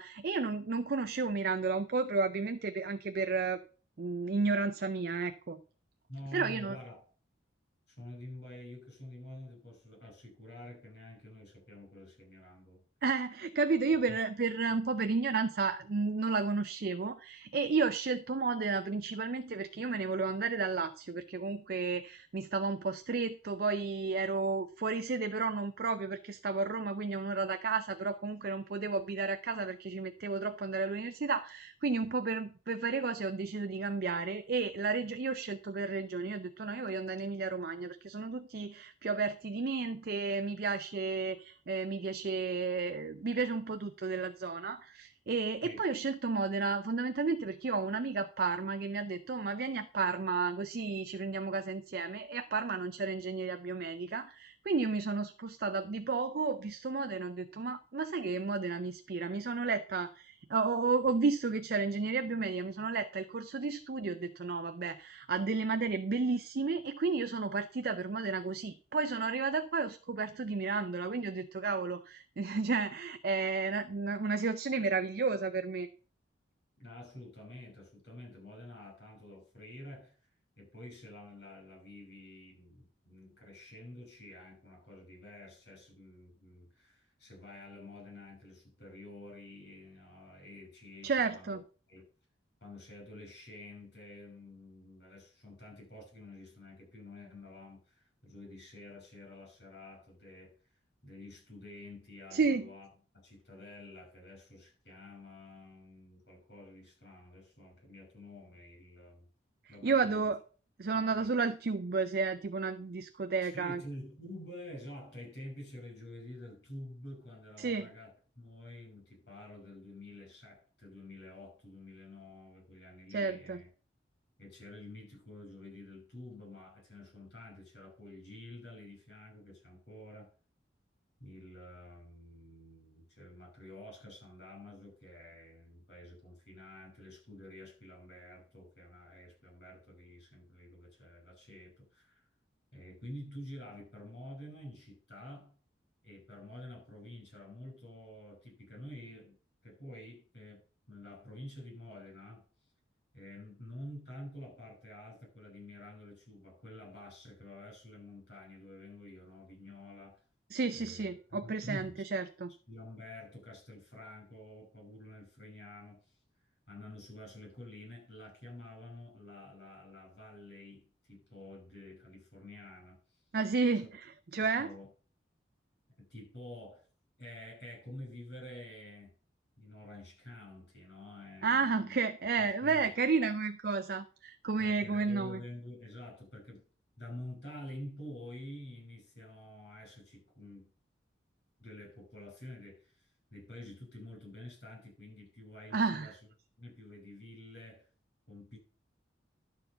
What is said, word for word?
E io non, non conoscevo Mirandola, un po' probabilmente pe- anche per eh, mh, ignoranza mia, ecco. No, Però io no, non... guarda, sono di, beh, io che sono di Modena ti posso assicurare che neanche noi sappiamo cosa sia Mirandola. Eh, capito? Io per, per un po' per ignoranza mh, non la conoscevo e io ho scelto Modena principalmente perché io me ne volevo andare dal Lazio perché comunque mi stava un po' stretto, poi ero fuori sede però non proprio perché stavo a Roma, quindi a un'ora da casa, però comunque non potevo abitare a casa perché ci mettevo troppo ad andare all'università, quindi un po' per, per varie cose ho deciso di cambiare e la regio- io ho scelto per regione, io ho detto no, io voglio andare in Emilia Romagna perché sono tutti più aperti di mente, mi piace eh, mi piace, mi piace un po' tutto della zona. E, e poi ho scelto Modena fondamentalmente perché io ho un'amica a Parma che mi ha detto: "Oh, ma vieni a Parma così ci prendiamo casa insieme." E a Parma non c'era ingegneria biomedica, quindi io mi sono spostata di poco, ho visto Modena e ho detto: ma, ma sai che Modena mi ispira? Mi sono letta, ho, ho- ho visto che c'era ingegneria biomedica, mi sono letta il corso di studio, ho detto no, vabbè, ha delle materie bellissime e quindi io sono partita per Modena così. Poi sono arrivata qua e ho scoperto di Mirandola, quindi ho detto cavolo, cioè è una, una situazione meravigliosa per me. No, assolutamente, assolutamente. Modena ha tanto da offrire e poi se la, la- la vivi mh, crescendoci è anche una cosa diversa. Cioè, se, mh, se vai alle Modena anche le superiori, no, e ci esci Certo. quando, quando sei adolescente, mh, adesso ci sono tanti posti che non esistono neanche più. Noi andavamo giovedì sera, c'era la serata de- degli studenti al Sì. baluardo a Cittadella, che adesso si chiama mm, qualcosa di strano, adesso ha cambiato nome, il... Io vabbè, comunque. vado, sono andata solo al Tube, se è tipo una Sì, discoteca. tu- il Tube, esatto, ai tempi c'era il giovedì del Tube, quando eravamo Sì, ragazzi noi, ti parlo del duemilasette, duemilaotto, duemilanove, quegli anni lì, certo. e, e c'era il mitico giovedì del Tube, ma ce ne sono tanti, c'era poi il Gilda lì di fianco che c'è ancora, il, ehm, c'è il Matrioska a San Damaso che è un paese confinante, le scuderie a Spilamberto, che è, una, è Spilamberto lì, sempre lì dove c'è l'aceto. E quindi tu giravi per Modena in città e per Modena provincia, era molto tipica. Noi che poi eh, la provincia di Modena, eh, non tanto la parte alta, quella di Mirandola e Ciuba, quella bassa che va verso le montagne dove vengo io, no? Vignola, Sì, sì, eh, sì, ho presente, certo. Lamberto, Castelfranco, Pavullo nel Fregnano, andando su verso le colline, la chiamavano la, la, la Valley tipo de- californiana. Ah sì, Cioè, cioè? questo tipo è, è come vivere in Orange County, no? È- Ah, ok, eh, beh, è carina come cosa, come, perché come da dove nome. vengo, esatto, perché da Montale in poi iniziano a esserci cu- delle popolazioni, de- dei paesi tutti molto benestanti, quindi più vai su Ah, verso la Sicilia, più vedi ville con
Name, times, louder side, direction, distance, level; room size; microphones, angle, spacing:
voice 1, 0.0-3.6 4.0-5.6 6.3-6.8 13.0-75.9 91.0-91.6 102.3-102.7 109.8-110.4 110.8-113.8 117.6-117.9 123.1-123.6 160.5-162.5 173.3-174.7 181.4-185.4 195.7-196.1, right 4 dB, 55° right, 0.5 m, -32 dB
voice 2, 6.1-7.1 7.9-12.8 14.1-14.2 45.6-45.8 76.8-80.1 80.6-91.6 91.9-92.0 92.6-100.5 101.0-102.9 103.1-109.3 109.7-110.3 110.9-111.3 113.4-123.7 124.4-130.3 131.2-142.2 142.7-145.5 146.0-149.4 149.6-150.6 150.9-152.4 153.1-160.2 160.7-162.0 162.7-166.2 166.7-173.0 173.8-173.9 174.4-174.9 176.0-176.9 177.2-179.1 179.6-182.0 182.4-182.9 184.6-186.6 187.0-190.7 191.6-196.2 196.6-197.9 198.3-198.6, left 1 dB, 60° left, 6.0 m, -49 dB
11.5 x 4.6 x 6.7 m
head